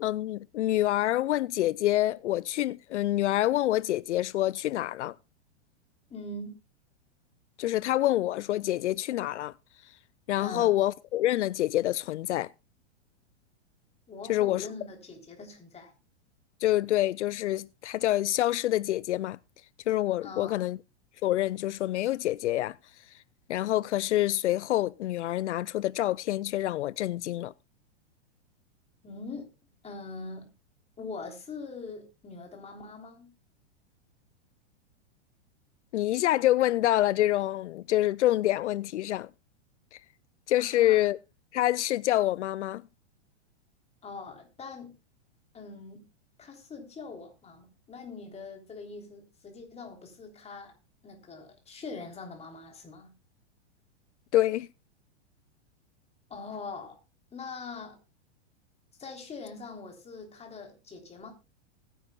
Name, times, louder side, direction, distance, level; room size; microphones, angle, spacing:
voice 1, 0.0-5.2 7.6-9.5 10.3-12.5 14.3-14.7 16.6-19.4 19.9-20.8 21.2-22.8 23.5-27.5 35.9-39.3 39.9-40.0 40.5-41.2 41.5-42.8 54.3-54.7, left 14 dB, 80° left, 0.5 m, -27 dB
voice 2, 6.1-6.5 10.4-10.8 14.1-15.9 20.2-20.7 29.0-29.5 29.8-30.5 31.0-33.3 40.6-41.0 44.0-44.9 45.5-46.0 46.4-50.7 51.0-53.1 56.3-57.0 57.3-58.0 59.0-61.3, left 3 dB, 20° left, 3.6 m, -42 dB
20.0 x 10.0 x 2.3 m
hypercardioid pair, 120°, 34 cm